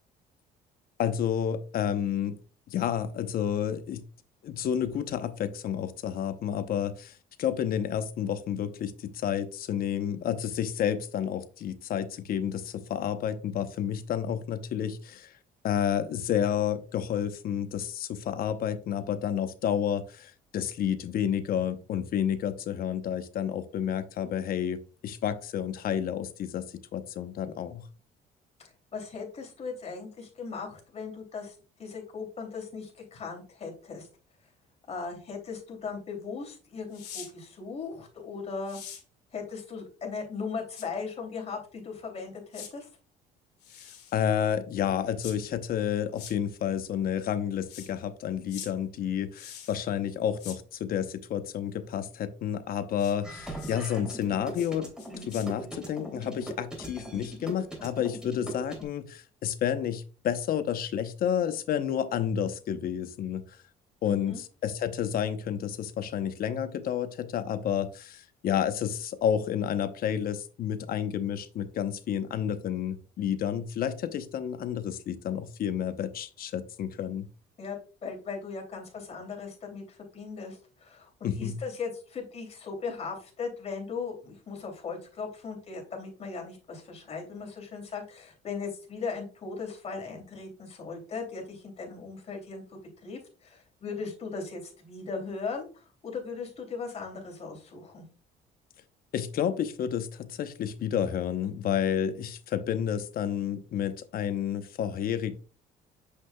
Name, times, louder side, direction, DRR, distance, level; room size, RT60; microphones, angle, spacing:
voice 1, 1.0-2.4 2.7-4.0 4.4-15.3 15.6-26.6 26.9-27.8 44.1-54.9 55.3-63.4 64.0-77.3 81.2-81.6 99.1-105.4, left 9 dB, 60° left, 11 dB, 0.8 m, -30 dB
voice 2, 28.6-34.1 34.9-38.8 39.3-42.9 64.0-64.4 77.6-98.0, left 5 dB, 40° left, 1 dB, 2.9 m, -38 dB
sound 1, 36.9-37.3 38.6-39.0 40.7-40.9 42.5-42.7 43.6-44.2 45.2-45.4 46.1-46.3 47.7-47.9 48.5-48.7 49.3-49.8 50.4-50.6 53.0-53.1 53.6-53.8 54.5-54.7 55.0-55.5, left 9 dB, 75° left, 2.1 m, -43 dB
sound 2, 53.2-58.8, right 1 dB, 5° right, 2.9 m, -40 dB
8.0 x 5.8 x 2.3 m, 0.37 s
cardioid pair, 110°, 17 cm